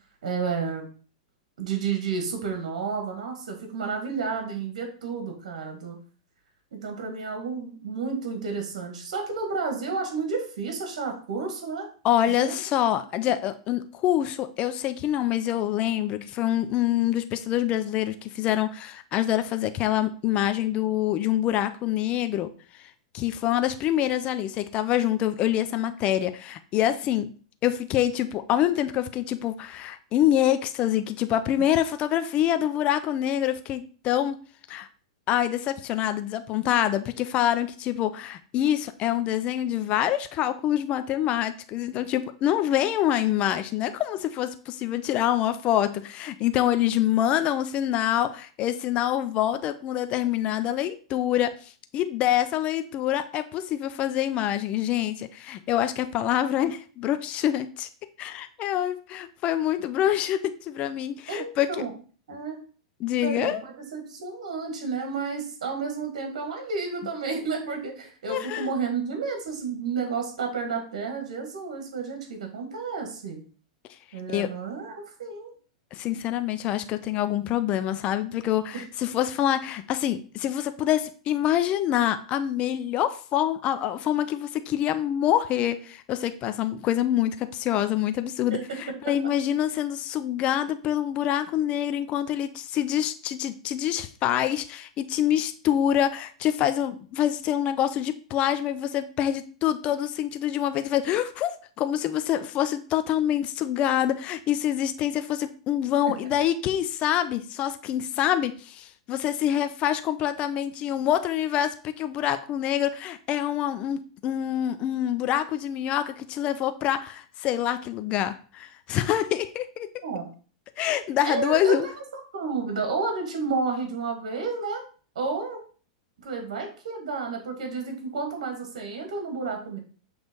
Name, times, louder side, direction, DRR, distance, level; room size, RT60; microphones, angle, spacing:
voice 1, 0.2-0.9 1.6-6.0 6.7-11.9 12.3-12.5 13.2-13.3 61.3-61.9 62.3-62.6 63.2-73.4 74.1-75.5 78.7-78.8 88.5-88.6 120.0-120.3 121.3-124.8 125.2-125.6 126.2-129.8, right 4 dB, 75° right, 3 dB, 1.8 m, -31 dB
voice 2, 12.0-22.5 22.8-27.3 27.6-34.4 34.7-34.9 35.3-57.9 58.2-61.8 63.0-63.6 68.3-68.7 74.3-74.5 75.9-101.5 101.8-119.9 120.8-121.9, left 11 dB, 30° left, 10 dB, 0.5 m, -26 dB
6.3 x 3.3 x 5.2 m, 0.40 s
hypercardioid pair, 135°, 4 cm